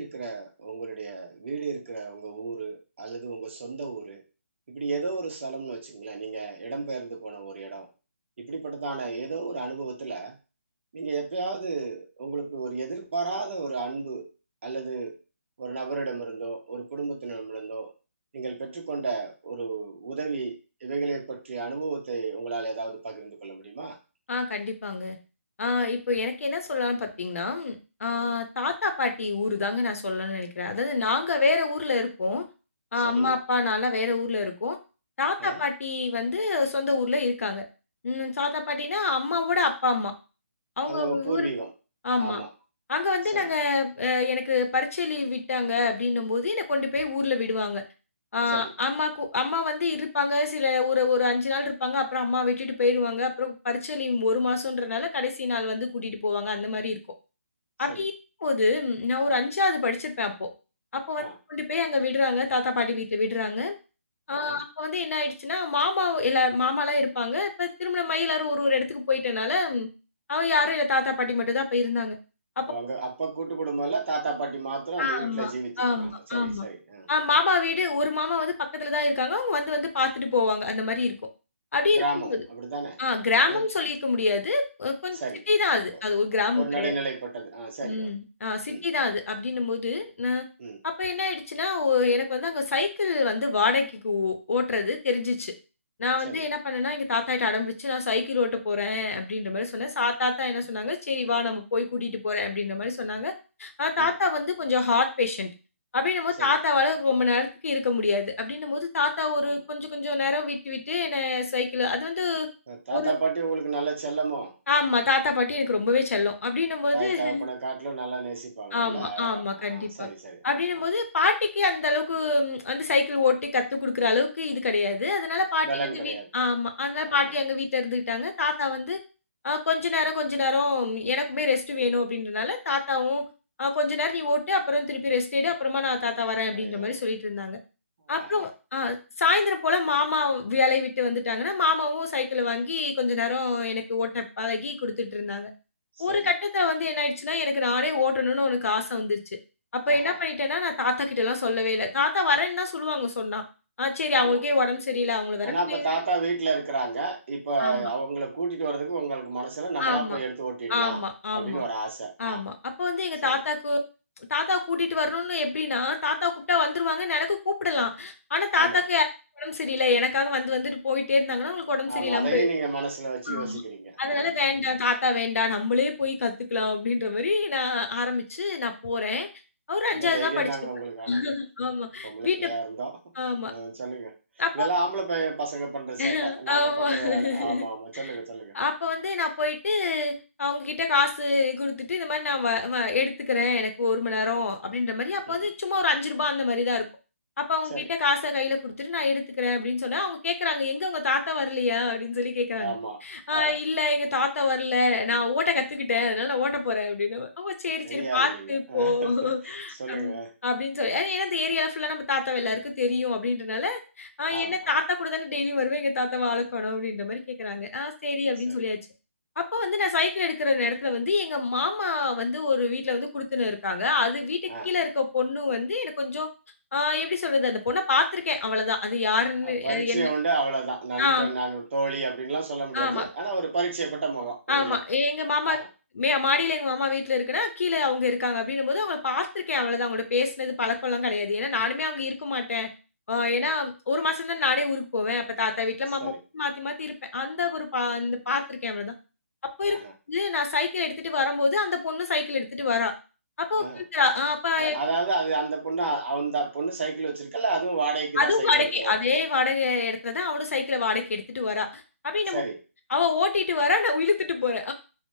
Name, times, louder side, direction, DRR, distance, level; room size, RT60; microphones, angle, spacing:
voice 1, 0.0-4.2 4.7-7.9 8.4-10.4 10.9-14.3 14.6-15.2 15.6-17.9 18.3-20.6 20.8-24.0 33.0-33.4 35.4-35.6 40.9-41.7 42.2-42.5 43.3-43.5 48.5-48.7 57.9-58.1 61.2-61.3 64.3-64.6 72.7-77.1 81.9-83.0 83.5-83.6 85.1-85.4 86.5-88.1 88.7-88.8 90.6-90.8 96.2-96.4 104.0-104.1 106.4-106.6 109.5-109.6 112.7-114.5 116.9-120.4 125.6-126.3 127.0-127.3 136.5-137.0 138.2-138.5 146.1-146.3 149.9-150.2 154.1-154.4 155.4-161.0 161.3-162.4 163.2-163.4 168.6-168.8 171.9-174.3 179.9-181.2 182.0-183.0 183.5-184.1 184.5-188.5 195.3-195.4 197.7-197.9 202.6-203.0 203.3-203.6 207.8-210.3 214.3-214.8 218.5-218.6 224.5-224.7 229.4-234.8 235.5-235.7 246.0-246.2 249.7-249.9 253.6-253.8 254.6-258.9 262.3-262.6, right 3 dB, 55° right, 4 dB, 0.7 m, -31 dB
voice 2, 24.3-25.2 25.6-32.5 32.9-34.8 35.2-37.7 38.0-40.1 40.8-41.5 42.0-42.4 42.9-47.8 48.3-57.0 57.8-58.1 58.4-60.5 60.9-61.2 61.5-63.7 64.3-69.9 70.3-72.2 72.6-72.7 75.0-75.5 75.8-76.7 77.1-81.2 81.7-82.4 83.0-85.2 85.5-86.9 87.8-90.4 90.8-95.5 96.0-103.3 103.6-105.5 105.9-112.5 112.9-113.2 114.7-117.5 118.7-120.1 120.4-129.0 129.4-133.3 133.6-137.6 138.1-145.5 146.0-149.2 149.7-153.4 153.8-155.9 157.6-157.9 159.8-160.2 160.7-161.6 162.2-163.8 164.3-169.0 169.4-172.5 173.3-173.6 174.0-179.3 179.7-180.5 181.1-182.5 183.2-183.5 184.4-184.7 186.0-187.7 187.9-188.1 188.5-196.9 197.4-210.2 210.4-218.8 219.4-226.3 226.7-230.1 231.0-231.3 232.7-233.1 234.5-235.6 235.9-242.7 243.1-248.9 249.4-249.8 250.1-252.9 253.4-254.8 258.2-262.4 262.9-264.7, left 4 dB, 70° left, 7 dB, 0.6 m, -26 dB
3.0 x 2.0 x 2.6 m, 0.32 s
hypercardioid pair, 155°, 8 cm